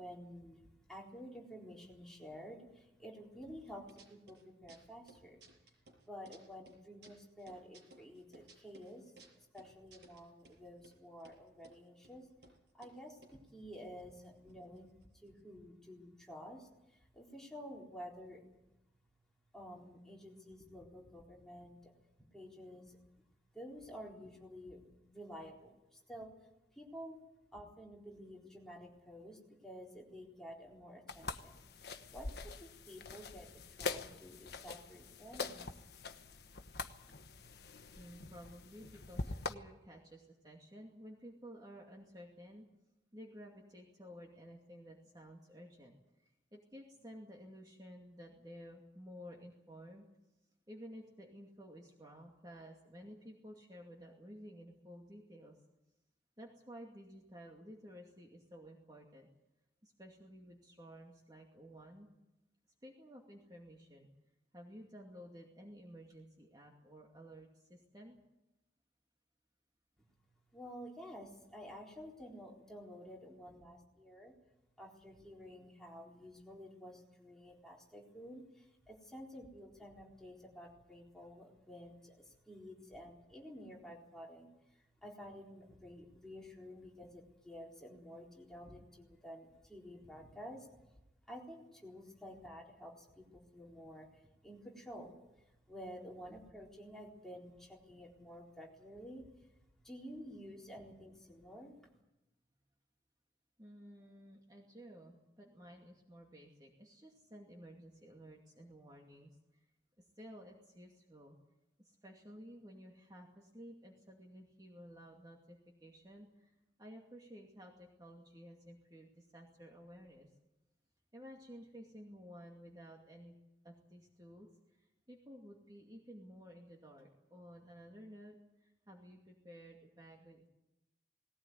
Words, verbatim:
When accurate information is shared, it really helps people prepare faster. But when rumors spread, it creates a chaos, especially among those who are already anxious. I guess the key is knowing to who to trust. Official weather um, agencies, local government pages, those are usually reliable. Still, people often believe dramatic posts because they get more attention. Why do you think people get drawn to exaggerate warnings? Mm, Probably because fear catches attention. When people are uncertain, they gravitate toward anything that sounds urgent. It gives them the illusion that they're more informed, even if the info is wrong, plus many people share without reading in full details. That's why digital literacy is so important, especially with storms like one. Speaking of information, have you downloaded any emergency app or alert system? Well, yes, I actually downlo- downloaded one last year after hearing how useful it was during a past typhoon. It sends a real-time updates about rainfall, winds, speeds, and even nearby flooding. I find it m- re- reassuring because it gives more detailed into than T V broadcast. I think tools like that helps people feel more in control. With one approaching, I've been checking it more regularly. Do you use anything similar? Mm, I do, but mine is more basic. It's just send emergency alerts and warnings. Still, it's useful, especially when you're half asleep and suddenly hear a loud notification. I appreciate how technology has improved disaster awareness. Imagine facing one without any of these tools. People would be even more in the dark. On another note, have you prepared a bag with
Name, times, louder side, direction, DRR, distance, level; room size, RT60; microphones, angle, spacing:
voice 1, 0.0-5.4 6.0-12.3 12.7-18.4 19.5-23.3 23.5-26.3 26.7-27.2 27.5-31.5 32.1-36.0 37.1-37.2 70.5-74.3 74.8-90.9 91.3-101.7, equal, 5° left, -3 dB, 4.0 m, -51 dB
sound 1, 3.7-4.4 4.7-6.4 6.7-10.6 10.8-10.9 11.2-11.8 12.0-12.1 12.4-12.6 12.8-14.5 14.8-14.9 15.0-15.4, right 2 dB, 75° right, 6.2 m, -60 dB
sound 2, 31.1-39.5, left 4 dB, 65° left, 1.2 m, -44 dB
voice 2, 38.0-42.7 43.1-50.1 50.7-55.6 56.4-59.3 59.8-62.1 62.8-64.1 64.5-68.2 103.6-109.7 110.2-111.4 111.8-116.5 116.8-120.3 121.1-123.4 123.6-130.5, equal, 20° right, 0 dB, 2.4 m, -54 dB
20.0 x 18.0 x 9.4 m, 0.94 s
head